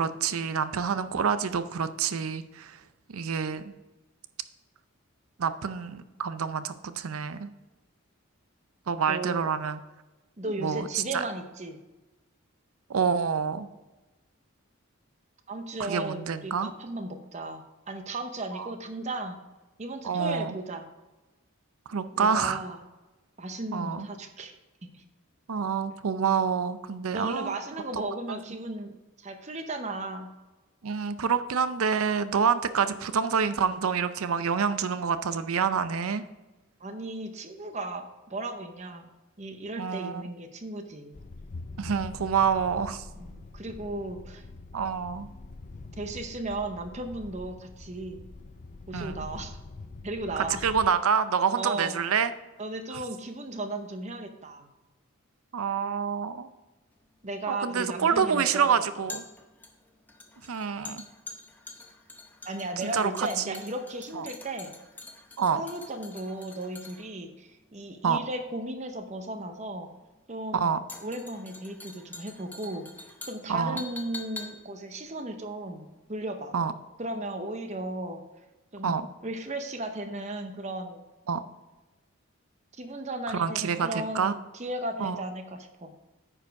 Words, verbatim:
그렇지, 남편 하는 꼬라지도 그렇지, 이게 나쁜 감정만 자꾸 드네. 너 너, 말대로라면, 너 요새 뭐, 집에만 진짜, 있지? 어, 다음 그게 주에 우리 문제인가? 밥 한 번 먹자. 아니, 다음 주 아니고 당장 이번 주 토요일에 어, 보자. 그럴까? 내가 맛있는 거 어, 사줄게. 아, 고마워. 근데, 너 원래 아, 맛있는 거 먹으면 어떡하지? 기분 잘 풀리잖아. 음, 그렇긴 한데, 너한테까지 부정적인 감정 이렇게 막 영향 주는 것 같아서 미안하네. 아니, 친구가 뭐라고 있냐. 이, 이럴 때 있는 게 친구지. 고마워. 그리고 어, 될 수 있으면 남편분도 같이 모시고 응. 나와. 데리고 나와. 같이 끌고 나가? 너가 혼 좀 어, 내줄래? 너네 좀 기분 전환 좀 해야겠다. 어, 어, 내가 근데 우리 저 꼴도 보기 남편이라고, 싫어가지고. 음, 아니야, 내가 진짜로 볼 때, 야, 같이. 이렇게 어, 힘들 때 어, 하루 정도 너희 둘이 이 어, 일에 고민에서 벗어나서 좀 어, 오랜만에 데이트도 좀 해보고 좀 어, 다른 곳에 시선을 좀 돌려봐. 어, 그러면 오히려 좀 어, 리프레시가 되는 그런 어. 기분 전환이 그런 되는 기회가 그런 될까? 기회가 되지 어, 않을까 싶어.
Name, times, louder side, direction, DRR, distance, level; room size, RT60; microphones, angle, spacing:
voice 1, 0.0-2.8 3.1-3.7 5.4-7.5 8.9-9.8 10.6-11.2 12.9-13.7 15.8-16.7 18.5-18.7 20.0-20.5 21.9-22.6 23.7-24.1 25.5-27.6 28.0-28.4 30.8-36.2 39.8-40.2 41.8-43.0 44.7-45.3 48.9-49.2 50.4-52.3 52.9-53.0 55.5-56.5 57.5-59.2 60.5-61.0 62.8-63.6 64.1-64.3 65.4-65.6 68.0-68.2 70.5-70.8 73.5-73.8 76.5-76.7 78.8-79.1 81.3-81.4 83.3-84.3 85.0-85.2, right 6 dB, 85° right, 12 dB, 0.5 m, -27 dB
voice 2, 9.1-9.5 10.4-11.8 15.5-19.4 19.8-20.9 22.2-22.8 23.4-24.5 24.9-25.0 27.1-30.3 36.8-39.1 39.4-41.2 43.2-44.5 46.0-48.2 48.9-49.6 50.0-50.6 51.6-51.9 52.6-54.7 57.2-58.7 62.4-64.7 65.5-69.9 70.3-70.7 71.0-76.5 77.0-78.2 78.7-81.0 82.8-85.9, right 2 dB, 35° right, 7 dB, 0.8 m, -36 dB
sound 1, 41.1-50.9, left 3 dB, 35° left, 0.4 m, -44 dB
sound 2, 57.0-76.2 76.5-76.6, left 2 dB, 10° left, 0.7 m, -46 dB
9.8 x 5.0 x 4.6 m, 1.1 s
head